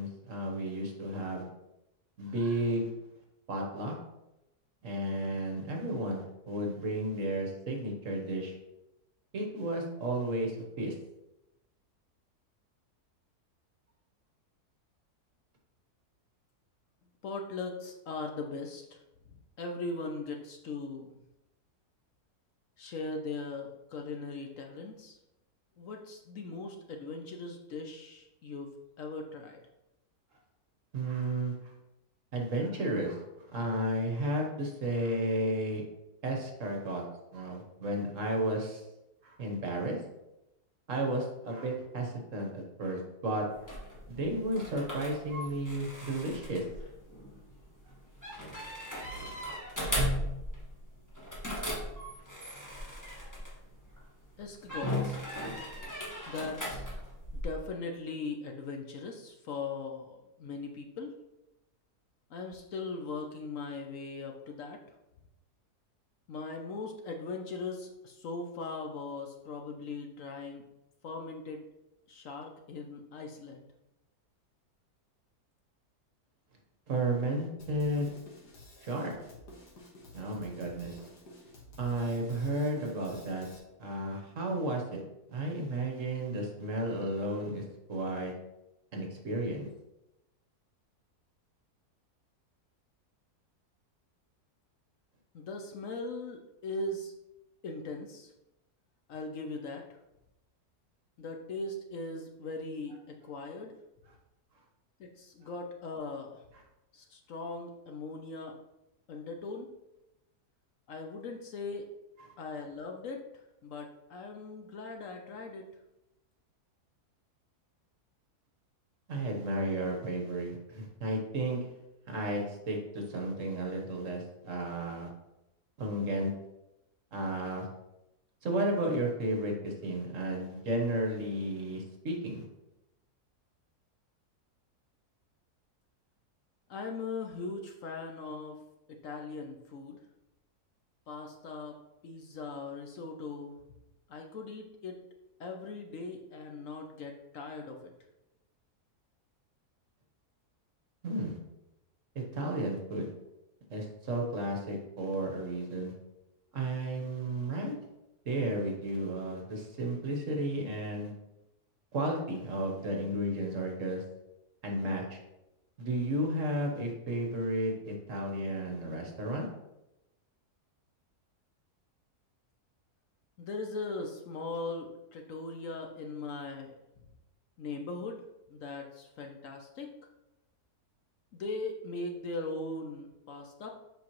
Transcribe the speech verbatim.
Uh, we used to have big potluck, and everyone would bring their signature dish. It was always a feast. Potlucks are the best. Everyone gets to share their culinary talents. What's the most adventurous dish you've ever tried? Hmm, adventurous. I have to say escargot. Now, when I was in Paris, I was a bit hesitant at first, but they were surprisingly delicious. Escargots. That's definitely adventurous for many people. I'm still working my way up to that. My most adventurous so far was probably trying fermented shark in Iceland. Fermented shark. Oh my goodness. I've heard about that. Uh, how was it? I imagine the smell alone is quite an experience. The smell is intense, I'll give you that. The taste is very acquired. It's got a strong ammonia undertone. I wouldn't say I loved it, but I'm glad I tried it. I admire your bravery. I think I'd stick to something a little less uh, pungent. Uh, so, what about your favorite cuisine? And generally speaking, I'm a huge fan of Italian food. Pasta, pizza, risotto. I could eat it every day and not get tired of it. hmm, Italian food is so classic for a reason. I'm right there with you. Uh, the simplicity and quality of the ingredients are just unmatched. Do you have a favorite Italian restaurant? There is a small trattoria in my neighborhood that's fantastic. They make their own pasta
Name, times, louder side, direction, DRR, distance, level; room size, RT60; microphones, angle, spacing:
voice 1, 0.0-1.5 2.2-2.9 3.5-3.9 4.8-8.6 9.3-11.0 30.9-31.7 32.3-35.8 36.2-37.0 37.3-38.8 39.2-40.0 40.9-43.5 44.1-46.6 76.9-78.1 78.8-79.2 80.1-81.0 81.8-83.5 83.8-85.0 85.3-88.3 88.9-89.7 119.1-121.7 122.1-125.1 125.8-126.3 127.1-127.7 128.4-132.4 151.0-151.4 152.1-153.1 153.7-155.9 156.5-157.7 158.2-161.1 161.9-164.0 164.6-165.2 165.8-169.5, right 1 dB, 55° right, 1 dB, 1.4 m, -33 dB
voice 2, 17.2-19.0 19.3-21.2 22.8-25.2 25.8-29.6 54.4-55.3 56.3-56.8 57.3-61.1 62.3-64.8 66.3-70.6 71.0-71.6 72.1-73.7 95.3-97.1 97.6-98.3 99.1-100.0 101.2-103.8 105.0-106.4 106.9-108.6 109.1-109.7 110.9-111.9 112.4-113.2 113.6-115.7 136.7-138.6 138.9-140.0 141.1-143.6 144.1-145.0 145.4-147.9 173.4-176.7 177.6-178.2 178.5-179.9 181.3-183.7, left 3 dB, 65° left, 3 dB, 1.0 m, -39 dB
sound 1, 43.5-54.0 54.6-57.4, equal, 10° left, 1.3 m, -37 dB
Drum kit, 77.6-83.6, left 1 dB, 90° left, 1.8 m, -52 dB
7.2 x 5.1 x 3.0 m, 0.92 s
omnidirectional pair, 1.7 m